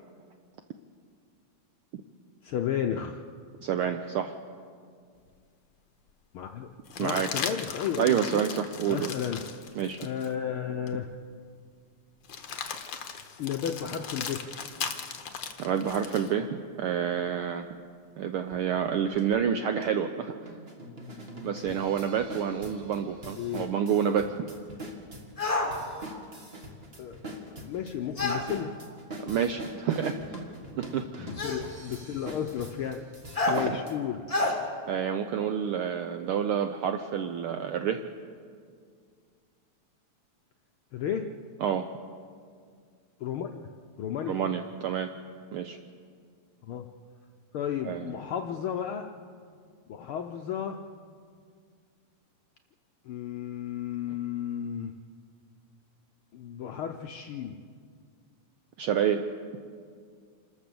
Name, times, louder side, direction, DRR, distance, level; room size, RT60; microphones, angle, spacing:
voice 1, 2.4-3.2 6.3-6.7 7.0-8.4 8.9-9.5 10.0-11.1 13.4-14.4 23.4-23.7 27.0-28.7 31.2-33.0 33.5-34.2 40.9-41.3 43.2-43.5 44.0-44.4 46.6-46.9 47.5-49.1 49.9-50.8 53.0-54.9 56.3-57.6, left 9 dB, 80° left, 5 dB, 1.2 m, -33 dB
voice 2, 3.6-4.3 7.0-7.3 8.0-9.1 9.8-10.0 15.6-17.7 18.2-20.3 21.4-24.4 29.2-30.4 30.8-31.3 33.4-33.8 34.9-38.1 41.6-41.9 44.3-45.1 45.5-45.8 47.8-48.1 58.8-59.3, right 8 dB, 85° right, 7 dB, 1.2 m, -28 dB
sound 1, 5.3-5.4 6.9-10.3 10.9-11.0 12.2-16.3 18.5-19.4, left 7 dB, 50° left, 1.5 m, -38 dB
sound 2, 19.2-19.3 19.8-19.9 20.5-33.9, equal, 25° right, 1.5 m, -43 dB
sound 3, 25.4-25.7 28.2-28.4 29.7-29.8 31.4-31.6 33.4-33.6 34.3-34.5, left 2 dB, 15° left, 1.9 m, -27 dB
27.5 x 13.5 x 6.9 m, 2.1 s
omnidirectional pair, 3.3 m